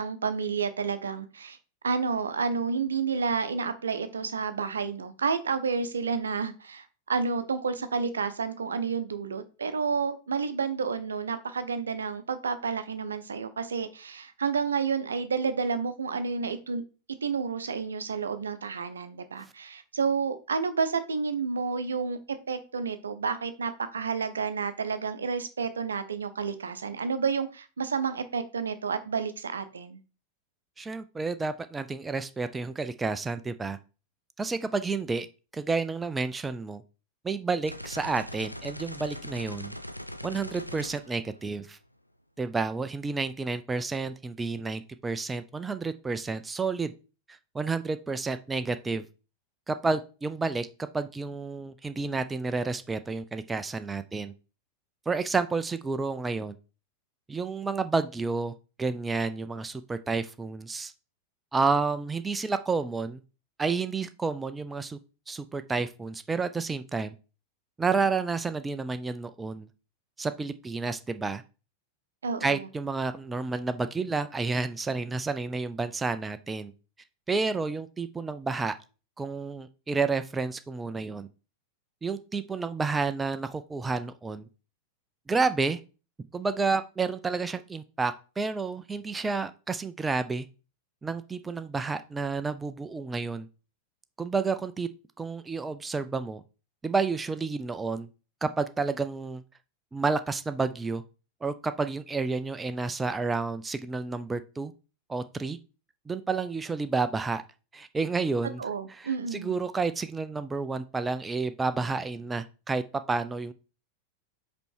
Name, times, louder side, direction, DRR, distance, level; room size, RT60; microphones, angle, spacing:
voice 1, 0.0-1.6 1.8-16.8 17.2-22.2 22.5-30.0 72.2-72.7 108.6-109.5, right 5 dB, 70° right, 11 dB, 0.7 m, -30 dB
voice 2, 30.8-33.8 34.4-35.3 35.5-36.8 37.2-39.7 40.2-41.8 42.4-46.9 47.3-49.0 49.7-50.7 50.9-54.3 55.1-56.5 57.3-60.9 61.5-63.2 63.6-65.0 65.3-67.2 67.8-69.7 70.2-71.4 72.4-76.7 77.3-78.8 79.2-81.3 82.0-84.5 85.3-85.8 86.3-90.5 91.0-93.5 94.2-94.9 95.2-96.4 96.8-98.1 98.4-99.4 99.9-101.0 101.4-104.7 105.1-105.6 106.1-107.4 107.7-108.6 109.0-113.5, right 4 dB, 10° right, 10 dB, 0.5 m, -30 dB
sound 1, 37.6-41.8, left 1 dB, 90° left, 0.4 m, -41 dB
5.2 x 4.3 x 4.6 m, 0.34 s
figure-of-eight pair, 90°, 0 cm